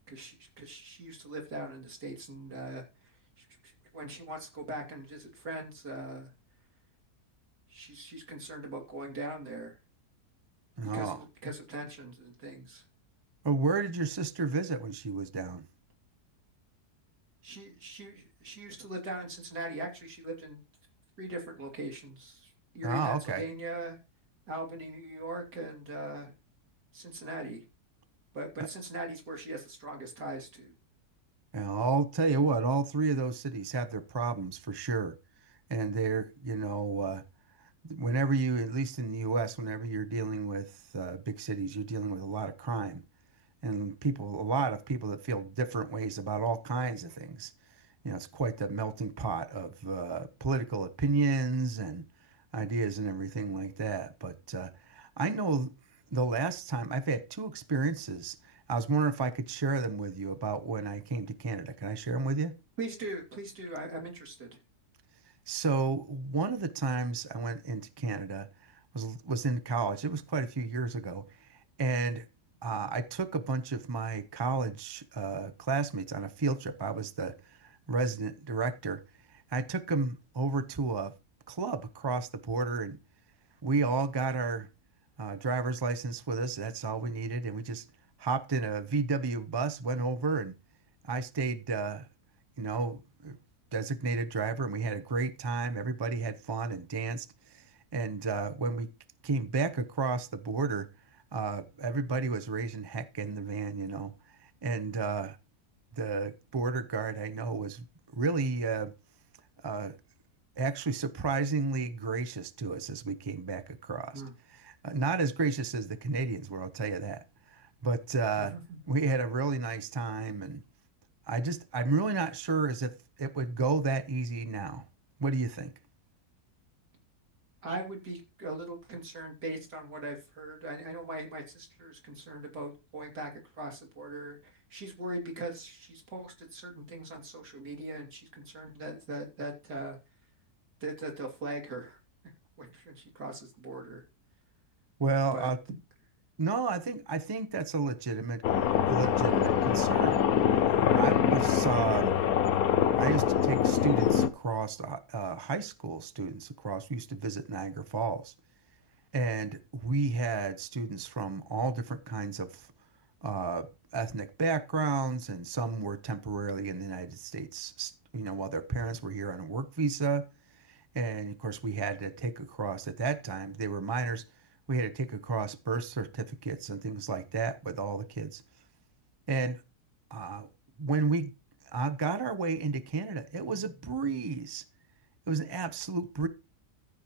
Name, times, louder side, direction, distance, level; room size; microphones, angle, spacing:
voice 1, 0.1-2.8 3.4-6.3 7.7-9.7 10.9-12.8 17.4-20.6 21.2-24.0 24.5-26.3 26.9-27.7 28.3-30.7 62.8-64.5 114.1-114.3 118.4-118.8 127.6-133.3 133.6-140.0 140.8-142.0 142.6-144.0 145.3-145.5, right 2 dB, 85° right, 3.3 m, -40 dB
voice 2, 10.8-11.2 13.4-15.6 22.8-23.4 31.5-35.1 35.7-37.2 37.8-43.0 43.6-47.5 48.0-52.0 52.5-55.7 56.1-62.6 65.5-68.5 68.9-71.2 71.5-72.2 72.6-77.3 77.6-79.0 79.5-81.1 81.5-83.0 83.6-84.7 85.2-87.8 88.2-90.5 91.0-92.1 92.6-93.4 93.7-97.3 97.5-97.6 97.9-98.9 99.2-100.9 101.3-104.1 104.6-105.4 106.0-107.9 108.1-108.9 109.6-110.0 110.6-114.1 114.5-117.2 117.5-118.5 118.9-120.6 121.3-122.9 123.2-124.8 125.2-125.7 145.0-145.6 146.4-148.4 148.9-150.2 150.9-152.2 153.0-158.3 159.1-162.7 163.2-163.7 163.9-170.2 170.9-174.2 174.7-178.4 179.3-179.6 180.1-180.5 180.8-181.3 181.7-184.6 185.3-186.3, right 4 dB, 40° right, 0.3 m, -32 dB
sound 1, 148.4-154.3, left 9 dB, 70° left, 1.2 m, -25 dB
14.5 x 8.5 x 3.0 m
omnidirectional pair, 1.7 m